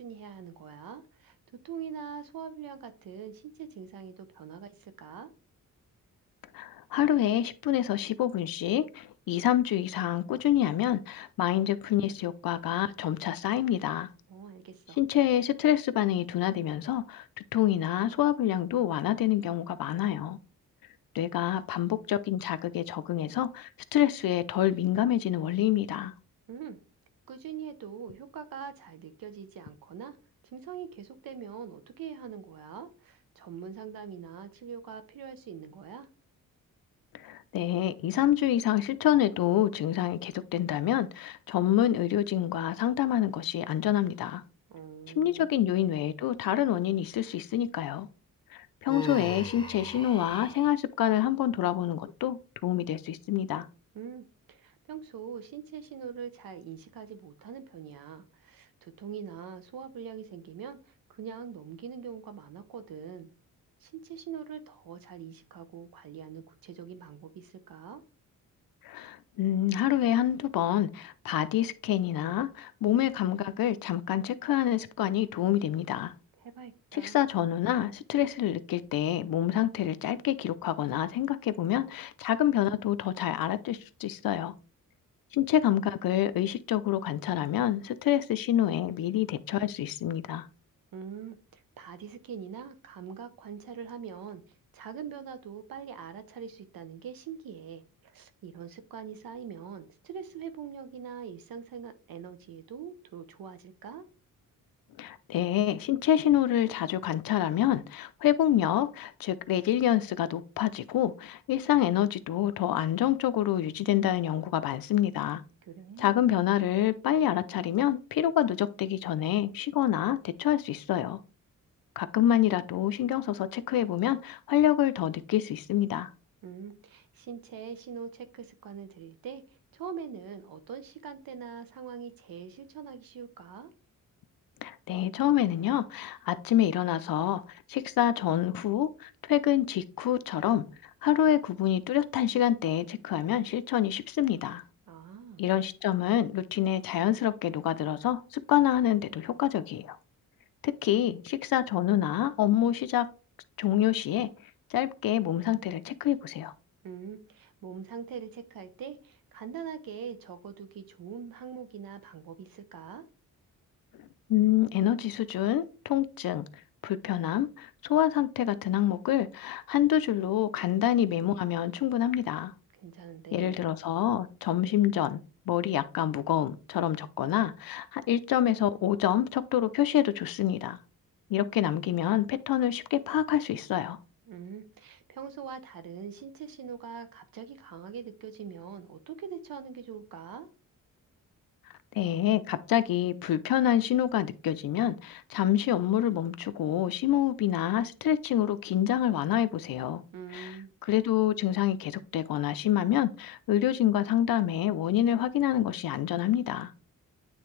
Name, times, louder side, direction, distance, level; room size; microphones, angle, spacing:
voice 1, 0.0-1.4 1.6-5.3 14.3-15.0 26.5-26.8 27.3-30.2 30.4-36.1 44.7-45.5 53.9-63.3 63.8-68.0 76.4-77.2 90.9-104.0 115.6-116.2 126.4-133.7 144.9-145.4 156.8-163.0 172.7-173.5 184.3-190.5 200.1-200.7, right 7 dB, 80° right, 0.9 m, -43 dB
voice 2, 6.5-14.1 15.0-17.2 17.5-20.4 21.1-26.1 37.1-44.4 45.2-48.1 48.5-53.7 68.8-76.1 76.9-84.5 85.3-90.5 105.0-115.4 116.0-121.2 122.0-126.1 134.6-137.4 137.7-140.7 141.0-144.6 145.4-150.0 150.6-153.1 153.6-154.3 154.7-156.5 164.3-166.5 166.8-172.5 173.3-175.2 175.5-180.8 181.3-184.0 191.9-200.0 200.3-200.5 200.9-206.7, left 12 dB, 80° left, 0.6 m, -27 dB
Human voice, 48.9-50.8, left 2 dB, 15° left, 1.0 m, -39 dB
8.9 x 3.4 x 3.2 m
cardioid pair, 100°, 34 cm